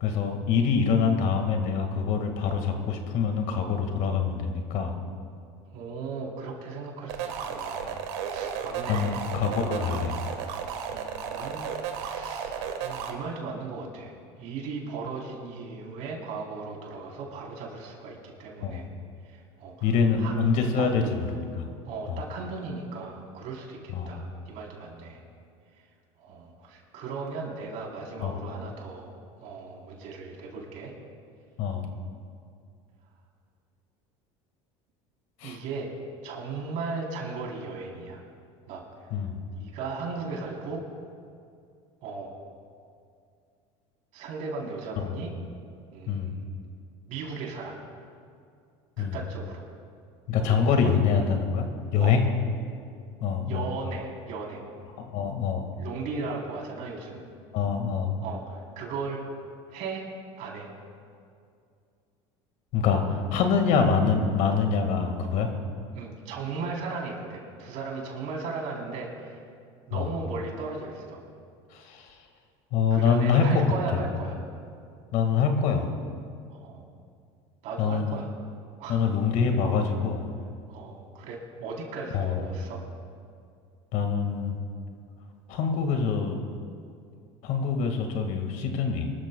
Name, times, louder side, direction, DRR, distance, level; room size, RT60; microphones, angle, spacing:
voice 1, 0.0-4.9 8.9-10.2 18.6-18.9 19.8-21.7 22.1-22.2 23.9-24.1 28.2-28.4 31.6-31.9 35.4-35.6 39.1-39.4 45.0-45.1 46.1-46.3 49.0-49.1 50.3-51.7 51.9-52.3 53.2-53.7 55.0-55.7 57.5-58.1 62.7-65.5 69.9-70.1 71.7-72.1 72.7-73.6 73.9-74.0 75.1-75.9 77.8-78.2 78.9-80.3 82.1-82.4 83.9-84.6 85.5-86.4 87.4-89.1, left 6 dB, 65° left, 4 dB, 1.8 m, -25 dB
voice 2, 5.7-8.0 8.3-9.2 9.7-9.8 10.9-18.9 19.2-19.9 20.2-20.4 20.8-20.9 21.8-25.2 26.2-30.9 35.4-35.9 36.2-38.2 38.7-38.8 39.6-40.8 42.0-42.3 44.1-45.3 45.9-46.4 47.1-47.8 49.0-49.7 50.4-50.9 52.0-52.2 53.5-54.6 55.8-57.2 58.2-59.2 59.7-60.0 60.4-60.7 65.9-69.4 69.9-71.2 72.9-74.4 76.5-76.9 77.6-78.3 78.8-79.1 80.7-82.8, right 4 dB, 65° right, -1 dB, 3.7 m, -37 dB
sound 1, 7.1-13.1, right 7 dB, 80° right, 1.5 m, -34 dB
24.5 x 13.5 x 2.3 m, 2.3 s
supercardioid pair, 110°, 14 cm